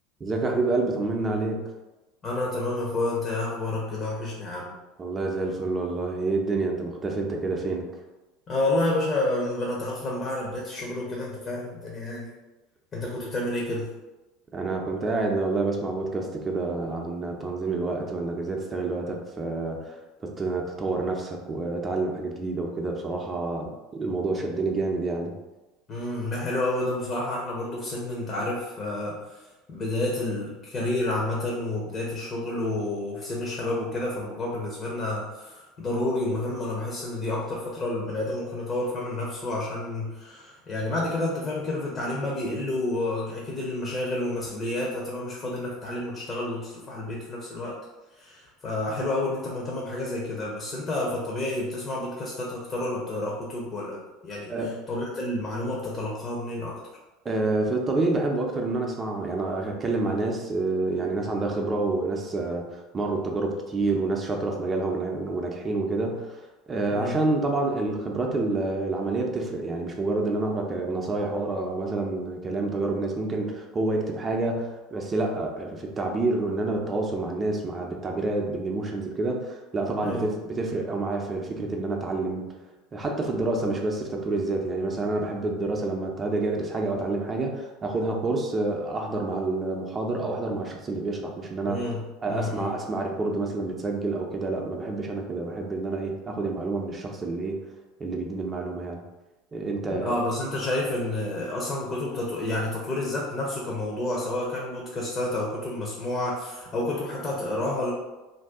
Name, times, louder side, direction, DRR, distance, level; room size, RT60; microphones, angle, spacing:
voice 1, 0.2-1.7 5.0-7.9 14.5-25.4 54.5-54.7 57.2-82.4 82.9-91.8 92.2-97.6 98.0-99.0 99.5-100.2, right 2 dB, 25° right, 1 dB, 0.6 m, -28 dB
voice 2, 2.2-4.7 8.5-12.3 12.9-13.9 25.9-47.7 48.2-56.8 66.9-67.2 80.0-80.3 91.7-92.7 99.8-107.9, left 2 dB, 35° left, -3 dB, 0.8 m, -30 dB
2.6 x 2.3 x 3.5 m, 1.1 s
hypercardioid pair, 85°, 0 cm